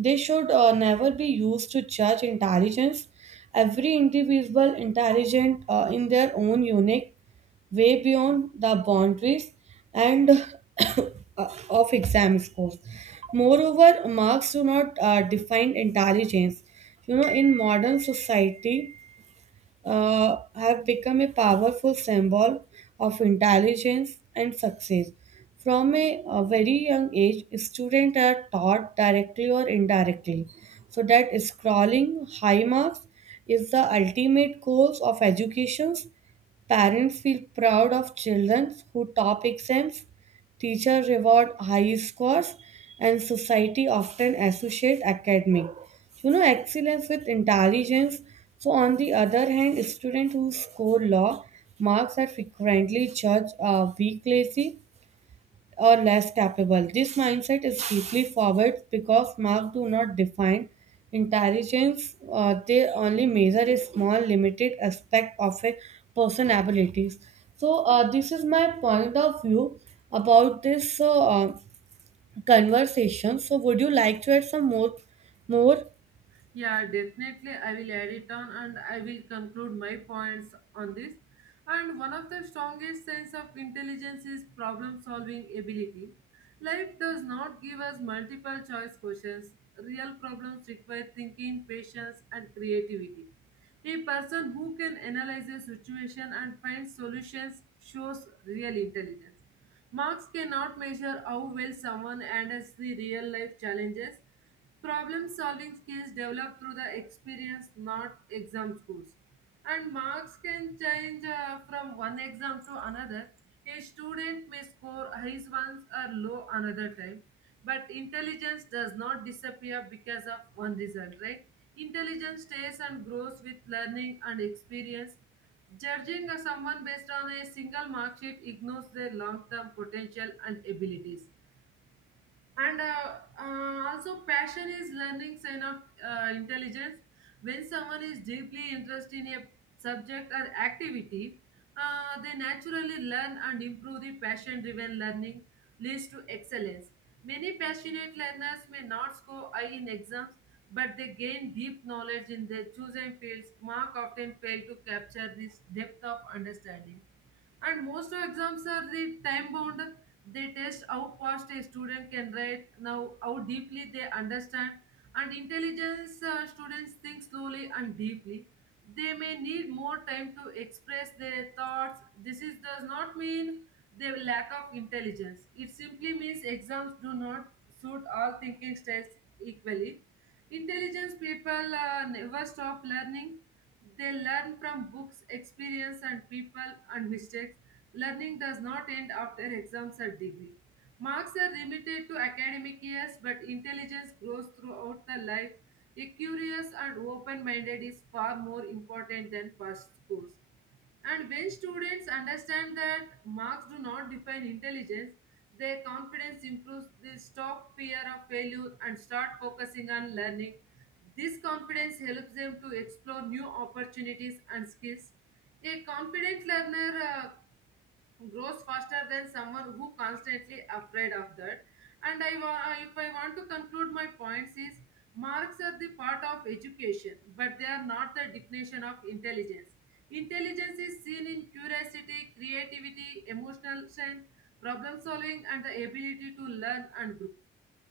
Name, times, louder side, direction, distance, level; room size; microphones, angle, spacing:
voice 1, 0.0-7.1 7.7-9.5 9.9-16.6 17.1-19.1 19.8-25.1 25.7-33.0 33.3-36.1 36.7-40.0 40.6-45.9 46.2-48.2 48.6-51.4 51.8-54.8 55.8-60.7 61.1-67.2 67.6-69.8 70.1-71.6 72.5-75.0 75.5-75.9, right 8 dB, 35° right, 0.5 m, -23 dB
voice 2, 76.3-81.2 81.4-89.5 89.8-93.3 93.8-99.3 99.9-104.2 104.8-109.1 109.6-113.3 113.7-117.2 117.6-121.4 121.8-125.1 125.7-131.2 132.6-139.5 139.8-141.4 141.8-145.4 145.8-146.8 147.2-150.3 150.7-157.0 157.6-164.8 165.1-168.5 168.9-173.6 173.9-177.5 177.8-179.1 179.4-180.0 180.5-183.4 183.8-190.5 191.0-195.6 196.0-200.3 201.0-205.1 205.5-210.6 211.0-215.0 215.6-217.4 218.2-224.8 225.1-229.6 230.1-234.2 234.6-237.3, right 8 dB, 85° right, 1.8 m, -36 dB
13.0 x 7.3 x 2.9 m
cardioid pair, 90°, 20 cm